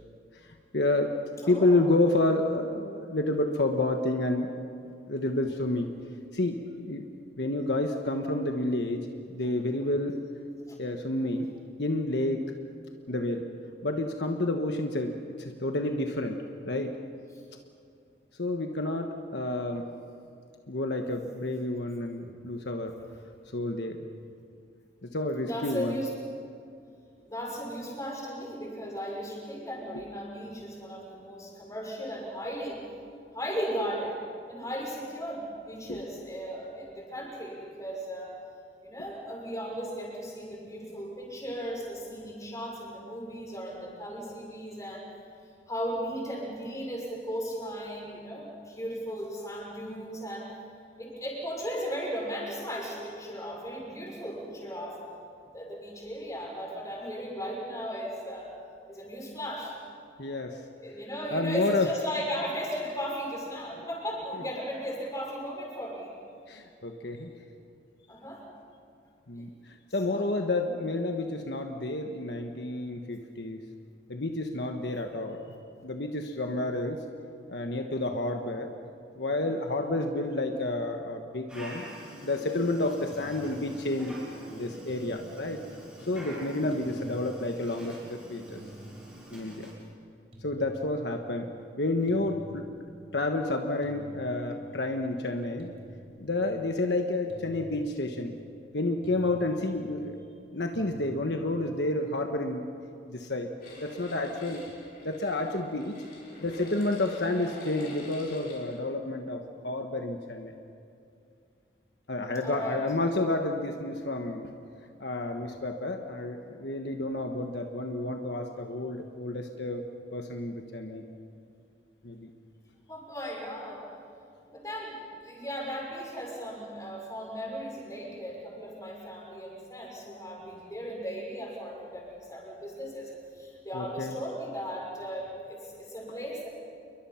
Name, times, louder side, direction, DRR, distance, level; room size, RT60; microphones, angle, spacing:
voice 1, 0.4-1.1 1.5-4.5 5.1-5.9 6.3-7.0 7.4-10.2 10.8-11.5 11.8-12.5 13.1-13.5 13.8-16.4 16.6-16.9 18.4-19.9 20.7-22.9 23.5-24.0 25.0-26.0 35.9-36.0 60.2-60.6 61.3-61.9 66.5-67.3 69.3-69.5 69.9-73.6 74.1-75.5 75.8-77.0 77.5-78.7 79.2-81.8 82.2-84.1 84.5-85.6 86.0-88.6 89.3-89.7 90.4-91.5 91.8-92.7 93.1-95.7 96.2-98.3 98.7-100.2 100.5-102.6 103.1-104.7 105.0-106.0 106.4-110.5 112.1-114.5 115.0-119.8 120.1-121.0 122.0-122.3 133.7-134.1, left 2 dB, 70° left, 4 dB, 1.3 m, -30 dB
voice 2, 1.4-1.9 10.7-10.8 17.3-17.4 25.3-26.1 27.2-32.8 33.3-34.2 34.5-38.3 38.8-45.1 45.7-50.5 51.0-55.0 55.5-58.5 58.9-59.7 60.8-66.1 68.1-68.5 69.4-69.5 70.0-70.4 112.4-112.8 122.9-123.8 124.5-136.5, equal, 20° left, -2 dB, 5.9 m, -36 dB
Dog, 81.5-89.7, right 1 dB, 5° right, 6.6 m, -46 dB
sound 1, 83.1-102.4, right 1 dB, 35° right, 4.0 m, -52 dB
sound 2, 103.6-108.8, left 2 dB, 50° left, 6.2 m, -47 dB
29.0 x 22.5 x 5.9 m, 2.5 s
head